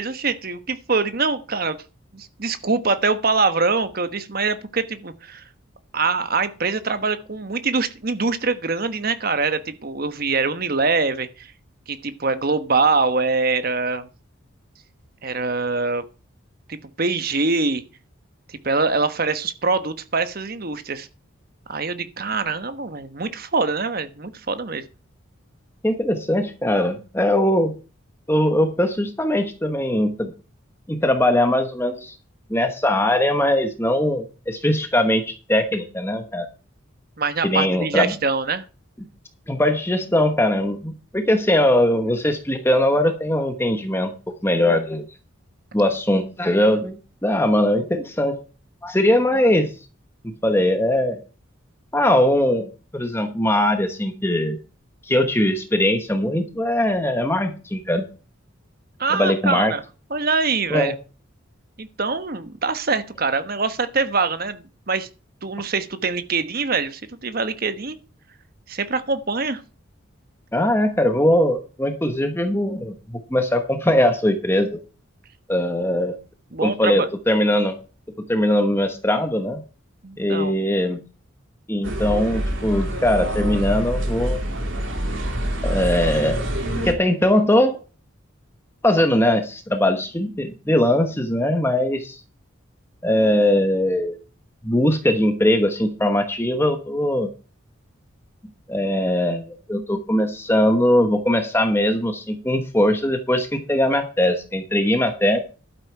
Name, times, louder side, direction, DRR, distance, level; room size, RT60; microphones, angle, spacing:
voice 1, 0.0-1.8 2.1-5.4 5.9-11.5 11.9-14.1 15.2-16.0 16.7-17.8 18.5-21.1 21.7-24.8 37.2-38.6 59.0-59.8 60.1-60.9 61.8-65.1 65.4-68.0 68.7-69.6 76.5-77.1 80.0-80.5, right 4 dB, 45° right, 11 dB, 1.1 m, -24 dB
voice 2, 25.8-27.7 28.3-30.3 30.9-32.1 32.5-36.5 37.4-38.2 39.5-44.1 44.4-45.1 45.7-48.4 48.8-49.7 50.2-51.2 51.9-54.6 55.1-58.1 59.1-59.7 60.7-60.9 70.5-74.8 75.5-76.2 76.6-77.8 78.2-79.6 80.2-81.0 81.7-84.4 85.6-86.4 86.8-87.8 88.8-92.2 93.0-94.2 94.6-97.3 98.7-105.4, left 1 dB, 10° left, 7 dB, 1.1 m, -20 dB
sound 1, 81.8-86.9, right 1 dB, 70° right, 2.4 m, -26 dB
12.0 x 8.6 x 4.5 m, 0.34 s
head